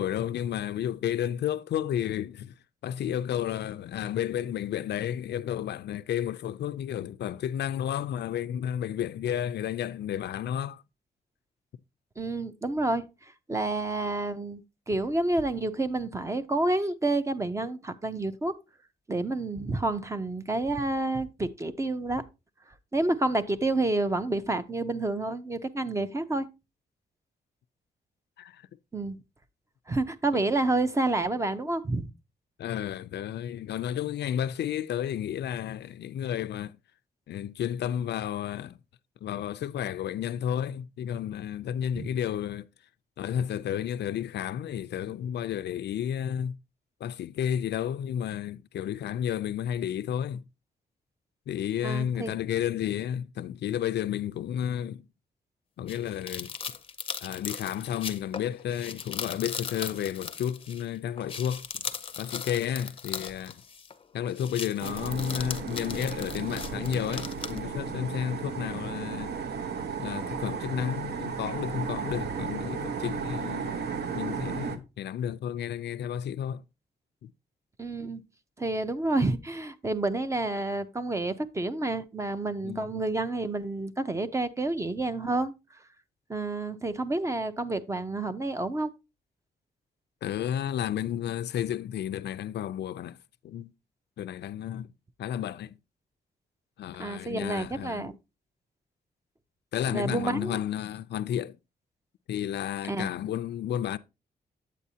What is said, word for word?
đổi đâu, nhưng mà ví dụ kê đơn thuốc thuốc thì bác sĩ yêu cầu là à bên bên bệnh viện đấy yêu cầu bạn kê một số thuốc như kiểu thực phẩm chức năng đúng không, mà bên bệnh viện kia người ta nhận để bán đúng không? Ừm, đúng rồi, là kiểu giống như là nhiều khi mình phải cố gắng kê cho bệnh nhân thật là nhiều thuốc để mình hoàn thành cái à, việc chỉ tiêu đó. Nếu mà không đạt chỉ tiêu thì vẫn bị phạt như bình thường thôi, như các ngành nghề khác thôi. Ừ. Có vẻ là hơi xa lạ với bạn đúng không? Ờ, tớ còn nói chung cái ngành bác sĩ tớ thì nghĩ là những người mà ừ, chuyên tâm vào, vào vào sức khỏe của bệnh nhân thôi, chứ còn à, tất nhiên những cái điều nói thật là tớ như tớ đi khám thì tớ cũng bao giờ để ý à, bác sĩ kê gì đâu, nhưng mà kiểu đi khám nhiều mình mới hay để ý thôi, để ý à, À người ta thì được kê đơn gì á. Thậm chí là bây giờ mình cũng à, có nghĩa là à, đi khám xong mình còn biết à, cũng gọi là biết sơ sơ về một chút à, các loại thuốc bác sĩ kê á, thì à, các loại thuốc bây giờ nó à, niêm yết ở trên mạng khá nhiều ấy, mình cứ search xem xem thuốc nào là, là thực phẩm chức năng, có cũng được không có cũng được, còn những thực phẩm chính thì mình sẽ để nắm được thôi, nghe nghe theo bác sĩ thôi. ừ, thì đúng rồi. Thì bữa nay là công nghệ phát triển mà mà Ừ. mình con người dân thì mình có thể tra cứu dễ dàng hơn. À, thì không biết là công việc bạn hôm nay ổn không? Tớ làm bên ờ, xây dựng thì đợt này đang vào mùa bạn ạ, cũng đợt này đang ờ, khá là bận đấy. À, Ở xây dựng này nhà chắc ờ, là tớ làm bên là mảng buôn hoàn bán. hoàn ờ, hoàn thiện thì là À, cả buôn buôn bán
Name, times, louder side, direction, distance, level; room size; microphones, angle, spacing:
voice 1, 0.0-2.5 2.8-10.8 28.4-28.6 30.3-30.4 32.6-36.8 37.3-38.8 39.2-42.7 43.2-46.6 47.0-50.4 51.5-55.1 55.8-56.5 57.2-61.8 62.2-63.6 64.1-69.3 70.0-73.7 74.1-76.6 77.2-77.3 82.6-83.0 90.2-93.2 93.4-93.7 94.2-94.9 95.2-95.8 96.8-98.1 99.7-101.6 102.3-104.0, left 10 dB, 80° left, 0.4 m, -32 dB
voice 2, 12.2-13.1 13.5-14.6 14.9-18.5 19.1-22.2 22.9-26.5 28.9-29.2 29.9-32.1 42.0-42.1 51.8-52.3 77.8-78.2 78.6-85.5 86.3-88.9 97.0-98.1 99.9-100.6 102.9-103.1, right 2 dB, 15° right, 0.5 m, -29 dB
sound 1, 55.9-60.9 61.2-64.0 64.3-67.6, left 6 dB, 30° left, 0.6 m, -38 dB
sound 2, 64.8-74.8, right 5 dB, 70° right, 0.9 m, -34 dB
8.3 x 8.2 x 2.7 m
wide cardioid pair, 170°, 17 cm